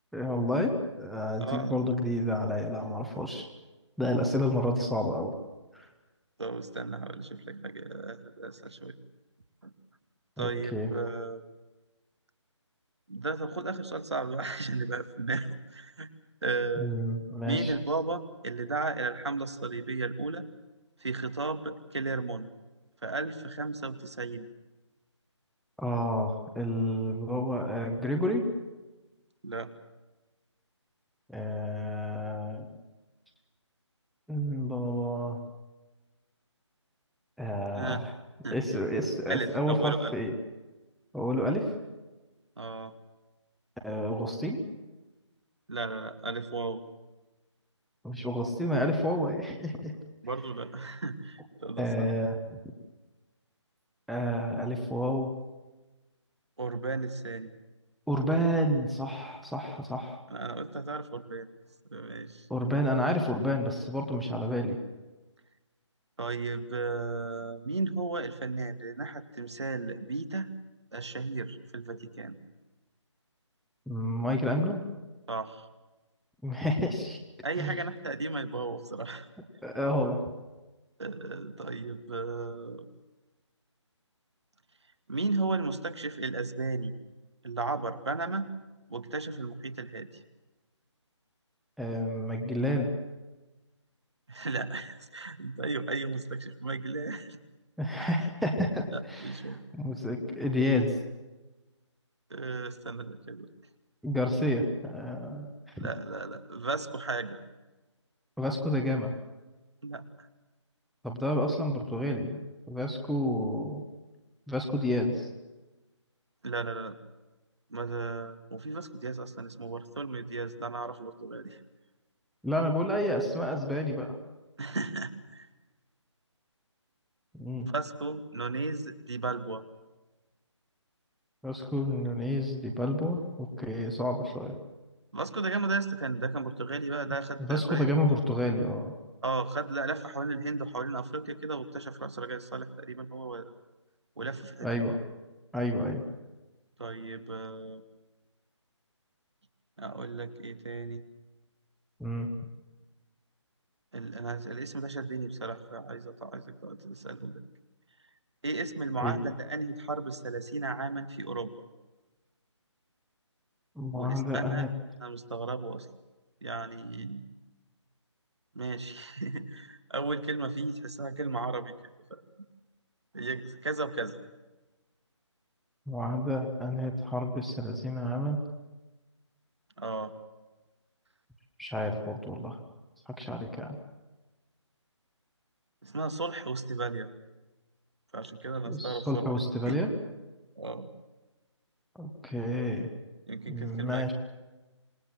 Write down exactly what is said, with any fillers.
إيه والله. آه، دي اه. برضه جديدة عليا، لا معرفهاش. ده الأسئلة المرة دي صعبة أوي. طب استنى احاول اشوف لك حاجة اسهل شوية. أوكي. طيب آه، ده طب خد اخر سؤال صعب بقى عشان نبقى في دماغي. آه، مم، مين ماشي. البابا اللي دعا إلى الحملة الصليبية الأولى في خطاب كليرمون في ألف وخمسة وتسعين؟ آه البابا آه جريجوري. لا. آه مم، بابا. ها. آه اس اس اس ألف أول أوله حرف ألف. إيه؟ أوله ألف. آه. آه، أغسطين. لا لا لا، ألف واو. مش أغسطين، ما ألف واو إيه؟ برضو لا. طب ده صعب. آه آه ألف واو. قربان الثاني. أوربان، صح صح صح. أنا أنا قلت هتعرف قربان بس ماشي. أوربان، أنا عارف أوربان بس برضه مش على بالي. طيب آه، مين هو الفنان اللي نحت تمثال بيتا الشهير في الفاتيكان؟ مايكل أنجلو. صح. ماشي. أي حاجة نحت قديمة يبقى هو بصراحة. أهو. آه، طيب آه، مين هو المستكشف الأسباني اللي عبر بنما واكتشف المحيط الهادي؟ آه، مجلان. لا. أي أي مستكشف مجال. لا مش هو. موسيقى دياز. آه، استنى أتأكد. جارسيا. آه، لا لا لا، فاسكو حاجة. فاسكو دا جاما. لا. طب ده أصلا برتغالي. فاسكو. فاسكو دياز. لا لا لا. ما ده وفي فاسكو دياز أصلا اسمه بارثولميو دياز، ده أنا أعرفه برتغالي. لا أنا بقول أي أسماء أسباني بقى. مم. فاسكو نونيز دي بالبوا. فاسكو نونيز دي بالبو. أوكي، صعب شوية. فاسكو دا جاما ده يا اسطى كان ده كان برتغالي بقى، ده خد فاسكو دا جاما رحلة. برتغالي، اه. اه خد لا لف حوالين الهند وحوالين افريقيا كده واكتشف راس رجاء الصالح تقريبا هو و- ولف في حتت كده. أيوه أيوه أيوه. طيب آه، اقول لك ايه تاني. مم. ال- انا الاسم ده شدني بصراحه، عايز أط- عايزك تساله لك. ايه اسم المعاهده اللي إيه انهت حرب الثلاثين عاما في اوروبا؟ المعاهدة واسمها أنهت. انا مستغربه اصلا يعني. ماشي. اول كلمه فيه تحسها كلمه عربي كده. هي كذا وكذا. معاهدة أنهت حرب الثلاثين عاما. اه. مش عارف برضه والله، مضحكش عليك يعني. اسمها صلح واستفاليا، فعشان كده انا استغرب الصلح صلح. واستفالية. اه. اوكي. يمكن كانت كلمة ماشي. أجنبي.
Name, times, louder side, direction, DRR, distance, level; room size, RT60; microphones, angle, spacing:
voice 1, 0.1-3.5 4.0-5.3 5.7-5.9 10.4-10.9 16.8-17.7 25.8-28.4 31.3-32.7 34.3-35.4 37.4-38.0 38.5-40.3 41.1-41.7 43.8-44.6 48.0-50.0 51.8-52.6 54.1-55.3 58.1-60.2 62.5-64.8 73.9-74.8 76.4-77.2 77.6-77.7 79.6-80.2 91.8-92.9 97.8-100.9 104.0-105.5 105.8-105.9 108.4-109.1 111.0-112.4 112.7-113.8 114.5-115.3 122.4-124.1 127.3-127.7 131.4-134.6 137.5-138.9 144.6-145.0 145.5-146.0 152.0-152.3 159.0-159.2 163.7-164.7 175.9-178.4 181.6-182.6 183.1-183.8 188.7-189.9 192.0-192.9 193.5-194.1, equal, ahead, 2 dB, 1.3 m, -30 dB
voice 2, 1.4-1.9 6.4-8.9 9.6-9.7 10.4-11.4 13.1-16.1 16.4-16.9 17.4-20.4 21.0-22.5 23.0-24.5 29.4-29.7 37.7-38.0 38.4-38.6 39.3-40.1 42.6-42.9 45.7-46.8 50.2-52.1 56.6-57.5 60.3-61.5 61.9-62.5 66.2-70.5 70.9-72.4 75.3-75.6 77.4-79.3 81.0-82.9 85.1-86.9 87.4-88.5 88.9-90.1 94.3-97.4 98.0-98.1 98.9-99.6 102.3-103.5 105.8-107.4 109.8-110.3 116.4-117.0 117.7-121.6 124.6-125.5 127.7-129.6 135.1-137.9 139.2-143.5 144.2-144.9 146.8-147.8 149.8-151.0 153.9-157.4 158.4-161.5 163.9-164.6 165.0-165.9 166.4-167.2 168.5-171.7 172.1-172.5 173.1-174.2 179.8-180.1 185.8-187.1 188.1-189.3 189.7-189.8 190.6-190.9 193.3-194.1, right 3 dB, 65° right, 9 dB, 2.5 m, -35 dB
27.0 x 20.0 x 7.8 m, 1.1 s
figure-of-eight pair, 150°, 16 cm